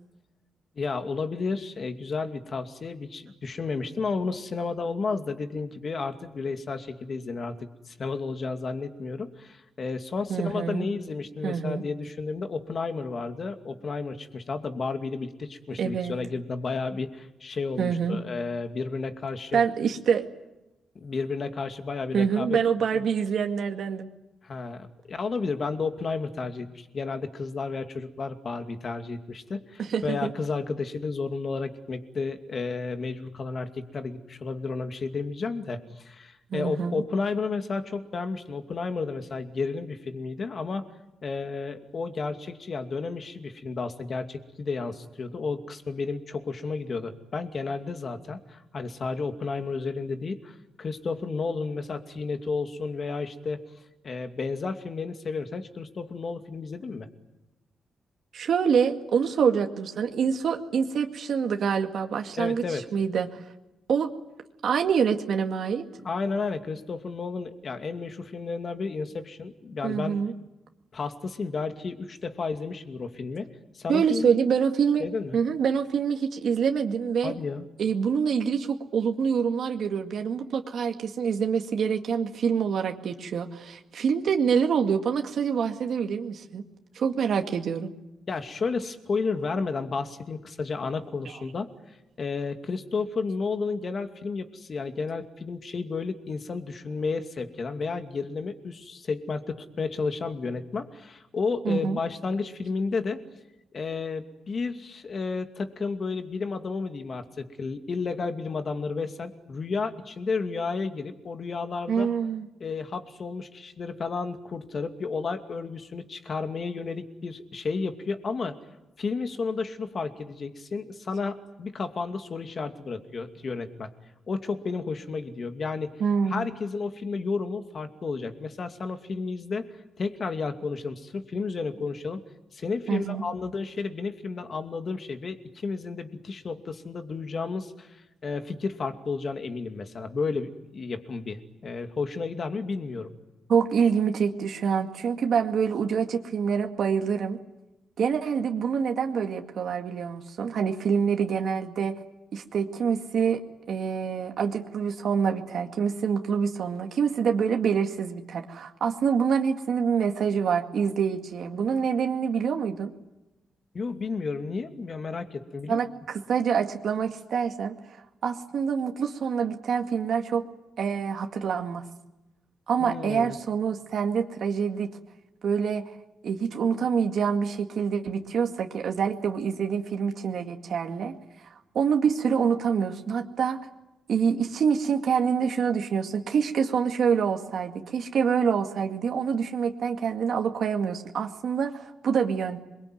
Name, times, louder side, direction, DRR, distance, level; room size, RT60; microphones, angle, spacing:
voice 1, 0.8-19.6 20.9-22.6 22.9-23.1 24.4-40.8 41.2-53.6 54.0-57.1 62.4-62.8 66.0-70.2 70.9-73.5 73.7-74.3 75.0-75.4 77.2-77.6 88.3-91.7 92.2-103.2 103.7-112.1 112.6-118.6 119.0-123.9 124.3-125.9 126.3-129.7 130.0-132.2 132.5-143.1 163.7-165.8 172.8-173.4, left 4 dB, 45° left, 7 dB, 2.5 m, -32 dB
voice 2, 10.3-10.9 11.4-11.8 15.8-16.1 17.8-18.2 19.5-20.2 22.1-24.1 29.8-30.3 36.5-37.0 58.3-63.4 63.9-64.1 64.6-65.9 69.8-70.3 73.9-75.0 75.3-77.3 77.8-86.6 86.9-87.9 101.7-102.0 111.9-112.5 126.0-126.5 132.9-133.2 143.5-147.4 148.0-151.9 152.3-153.4 153.7-162.9 165.7-167.8 168.2-170.4 170.8-171.8 172.7-174.9 175.4-175.8 176.2-181.1 181.7-183.6 184.1-192.6, right 6 dB, 70° right, 4 dB, 2.1 m, -26 dB
28.0 x 23.0 x 9.4 m, 0.96 s
cardioid pair, 115°, 0 cm